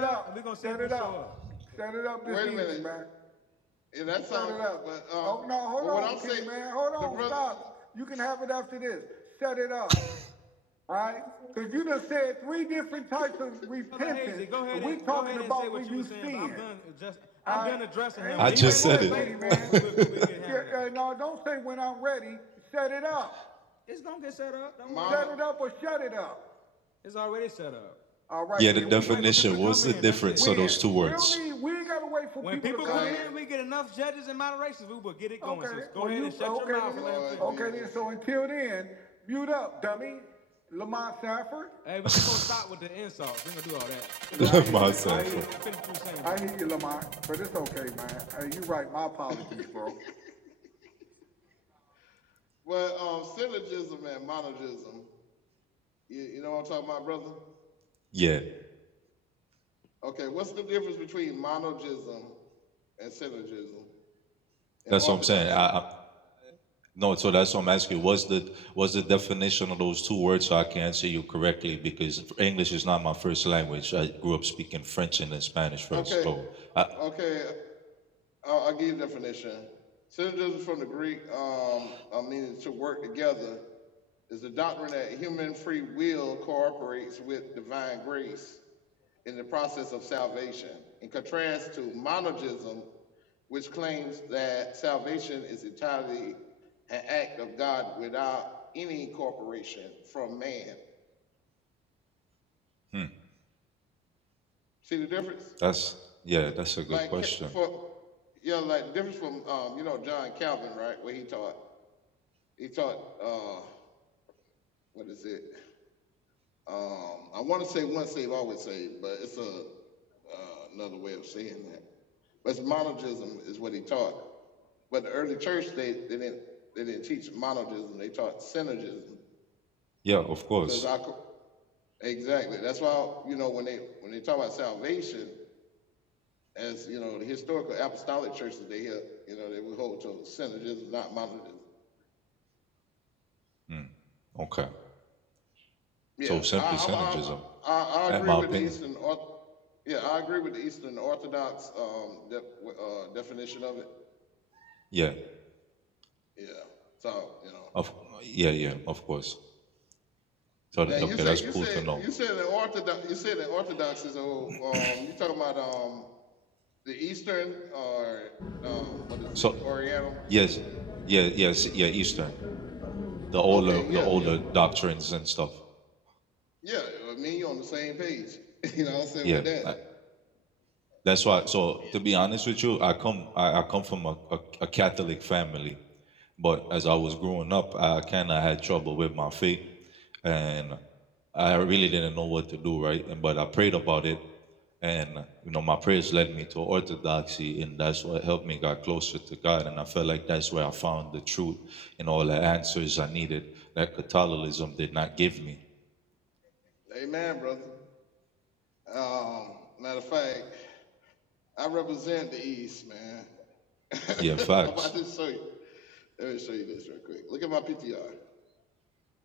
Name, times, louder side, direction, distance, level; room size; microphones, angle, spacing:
voice 1, 0.0-1.3 13.9-17.2 17.5-19.4 19.7-20.8 23.9-25.2 27.0-27.9 28.9-30.5 32.4-37.5 41.8-46.4, left 9 dB, 55° left, 1.3 m, -36 dB
voice 2, 0.6-1.1 1.8-3.0 4.3-4.8 5.2-7.5 7.9-9.0 9.4-9.9 10.9-14.4 14.7-16.6 17.5-17.8 18.2-19.7 20.5-22.4 22.7-23.3 25.1-26.4 28.3-29.2 30.3-33.2 35.4-37.0 37.4-38.9 39.2-40.3 40.7-41.7 44.3-45.4 46.2-49.9, right 1 dB, 10° right, 3.5 m, -33 dB
voice 3, 2.2-2.8 3.9-5.3 5.8-6.5 7.0-7.4 8.1-8.3 19.0-19.6 24.9-25.3 32.8-33.2 36.8-37.8 49.3-49.6 50.0-50.3 52.7-55.0 56.1-57.4 60.0-62.3 63.0-63.8 64.8-65.7 75.9-76.3 76.8-77.5 78.4-79.7 80.1-83.6 84.3-88.6 89.2-92.8 93.5-96.3 96.9-98.4 98.7-100.7 104.8-105.5 106.4-106.5 106.9-107.3 107.5-107.7 108.4-111.5 112.6-113.7 114.9-115.7 116.7-119.6 120.2-121.8 122.4-124.1 124.9-126.4 126.7-129.2 130.7-131.0 132.0-135.3 136.5-141.6 146.2-147.3 147.6-149.2 149.9-153.9 156.4-156.7 157.0-157.7 160.9-166.0 166.9-168.3 168.6-170.2 173.5-174.3 176.6-179.7 181.8-182.0 206.9-207.7 208.9-210.8 211.6-213.3 213.9-215.4 215.7-218.1, left 11 dB, 90° left, 3.5 m, -33 dB
voice 4, 18.4-19.1 19.7-20.3 28.6-31.4 42.0-42.6 44.4-45.4 58.1-58.4 64.9-65.8 67.0-76.4 76.7-76.8 102.9-103.1 105.6-105.9 106.2-107.5 130.0-130.8 143.7-143.9 144.3-144.7 146.3-147.4 148.1-148.6 154.9-155.1 157.7-159.3 160.7-162.0 164.5-165.0 169.3-169.5 170.3-170.6 171.0-172.3 173.3-175.5 179.2-179.7 181.0-184.4 184.7-185.8 186.4-189.6 190.2-190.8 191.3-194.2 194.8-203.4 203.8-205.5 214.2-214.9, right 5 dB, 35° right, 1.7 m, -27 dB
sound 1, 43.2-48.8, right 11 dB, 80° right, 1.9 m, -40 dB
sound 2, 168.4-174.8, left 4 dB, 25° left, 1.9 m, -39 dB
28.5 x 21.0 x 9.2 m
cardioid pair, 110°, 17 cm